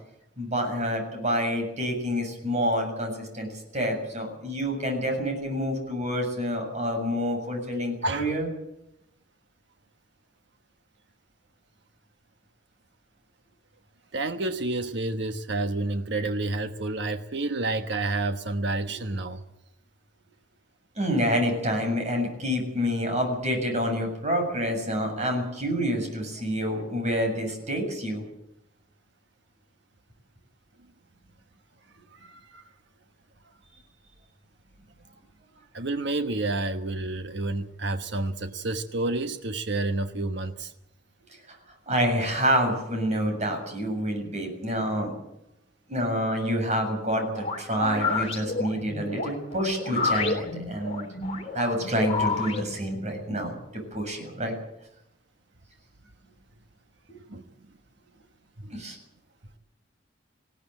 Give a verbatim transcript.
But by taking small, consistent steps, uh, you can definitely move towards uh, a more fulfilling career. Thank you, seriously. This has been incredibly helpful. I feel like I have some direction now. Mm, anytime, and keep me updated on your progress. Uh, I'm curious to see where this takes you. I will maybe I will even have some success stories to share in a few months. I have no doubt you will be. Now, uh, you have got the drive. You just needed a little push to channel it, and I was trying to do the same right now to push you, right?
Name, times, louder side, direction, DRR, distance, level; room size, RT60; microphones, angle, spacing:
voice 1, 0.4-8.5 21.0-28.2 41.5-41.6 41.9-45.2 45.9-51.1 51.5-54.5 58.7-59.0, equal, 40° right, 4 dB, 7.2 m, -28 dB
voice 2, 14.1-19.4 32.1-32.6 35.7-40.7 57.3-57.4 58.6-58.8, right 2 dB, 65° right, 8 dB, 1.2 m, -29 dB
sound 1, 47.3-52.6, left 4 dB, 35° left, 3.4 m, -30 dB
20.5 x 17.0 x 9.0 m, 0.85 s
head